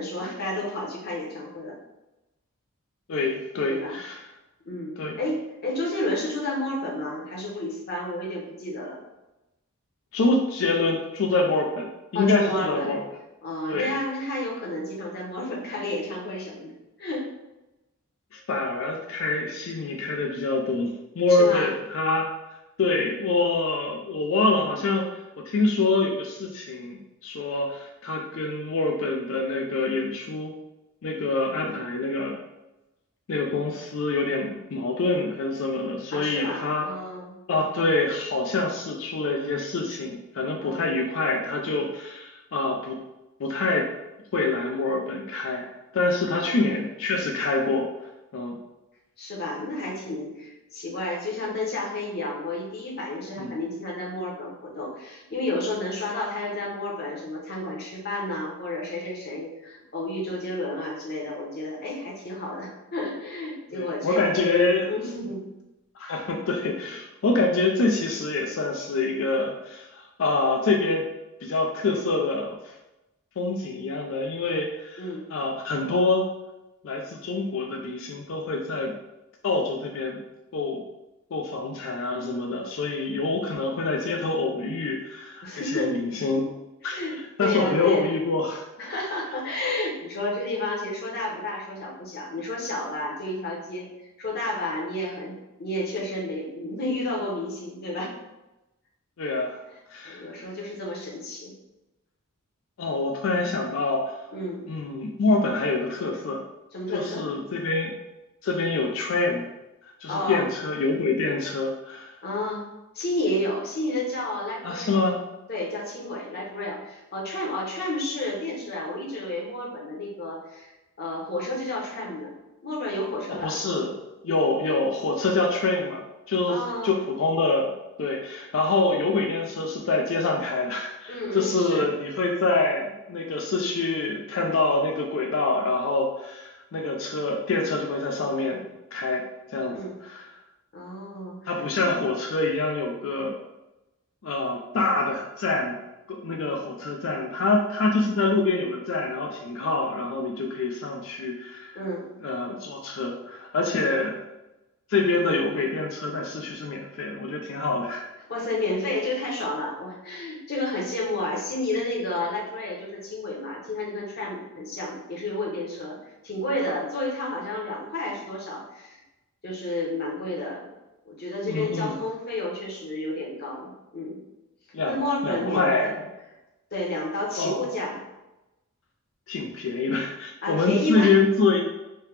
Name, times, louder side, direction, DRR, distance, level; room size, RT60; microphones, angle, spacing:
voice 1, 0.0-1.7 3.7-4.0 4.7-9.0 12.1-12.9 13.4-16.7 17.0-17.3 21.3-21.7 36.1-37.3 40.6-40.9 46.3-46.6 49.2-64.3 64.8-65.4 75.0-75.3 85.4-86.0 86.8-88.1 88.8-93.9 94.2-98.1 100.0-101.5 104.3-104.6 106.7-107.3 110.1-110.5 112.2-112.7 112.9-115.0 115.5-122.3 122.6-123.6 126.5-126.9 131.1-131.8 139.7-140.0 140.7-141.4 151.7-152.0 153.8-153.9 158.3-166.0 166.2-169.0 169.4-170.7 171.0-174.2 174.8-175.9 176.7-178.0 180.4-181.1, left 2 dB, 45° left, -3 dB, 0.9 m, -31 dB
voice 2, 3.1-4.3 5.0-5.2 10.1-13.0 13.7-13.9 18.3-22.3 22.8-25.1 25.4-30.5 31.0-32.4 33.3-36.9 37.5-43.0 43.4-43.9 44.3-45.7 45.9-47.9 48.3-48.5 53.3-53.5 63.7-64.9 66.0-71.0 71.4-72.7 73.4-75.0 75.3-76.3 76.8-78.9 79.4-80.2 80.5-80.8 81.3-86.5 86.8-87.0 87.4-88.7 99.2-99.6 99.9-100.2 102.8-104.1 104.7-106.4 106.9-107.9 108.4-109.4 110.0-112.1 114.6-115.2 123.3-123.9 124.2-126.0 126.3-138.6 138.9-139.2 139.5-139.8 140.0-140.3 141.5-143.3 144.2-145.8 146.1-151.8 152.2-154.1 154.9-158.0 171.4-172.0 174.7-175.0 175.2-176.0 177.4-177.6 179.3-181.6, left 3 dB, 65° left, 0 dB, 0.4 m, -26 dB
3.3 x 2.8 x 3.2 m, 0.96 s
head